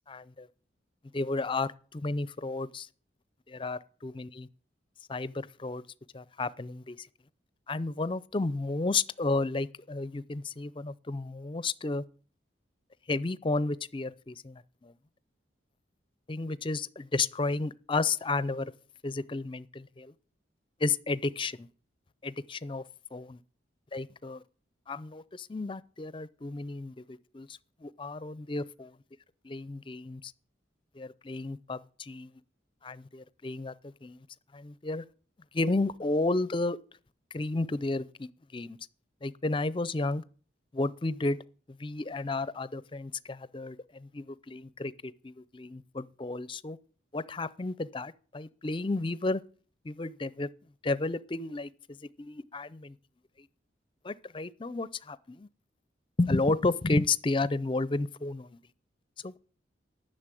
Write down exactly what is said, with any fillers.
and uh, there were are too many frauds. There are too many cyber frauds which are happening basically. And one of the most uh, like uh, you can say one of the most uh, heavy con which we are facing at the moment, thing which is destroying us and our physical mental health, is addiction. Addiction of phone. Like uh, I'm noticing that there are too many individuals who are on their phone. They are playing games, they are playing PUBG, and they are playing other games, and they are giving all the cream to their g- games. Like when I was young, what we did, we and our other friends gathered and we were playing cricket, we were playing football. So what happened with that, by playing we were we were develop, developing like physically and mentally, right? But right now what's happening, a lot of kids, they are involved in phone only. So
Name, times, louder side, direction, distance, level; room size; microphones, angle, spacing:
voice 1, 0.1-0.5 1.1-2.9 3.5-4.5 5.1-5.8 6.1-7.1 7.7-12.0 13.1-14.9 16.3-18.7 19.0-20.1 20.8-21.7 22.2-22.8 23.1-23.4 23.9-24.4 24.9-28.9 29.4-30.3 31.0-32.3 32.8-34.2 34.5-35.0 35.5-36.8 37.3-38.8 39.2-40.2 40.7-41.4 41.8-46.8 47.1-49.4 49.8-50.5 50.8-51.7 52.2-52.9 53.4-53.5 54.0-55.5 56.2-58.6 59.2-59.4, left 3 dB, 25° left, 0.5 m, -32 dB
11.0 x 6.5 x 9.0 m
head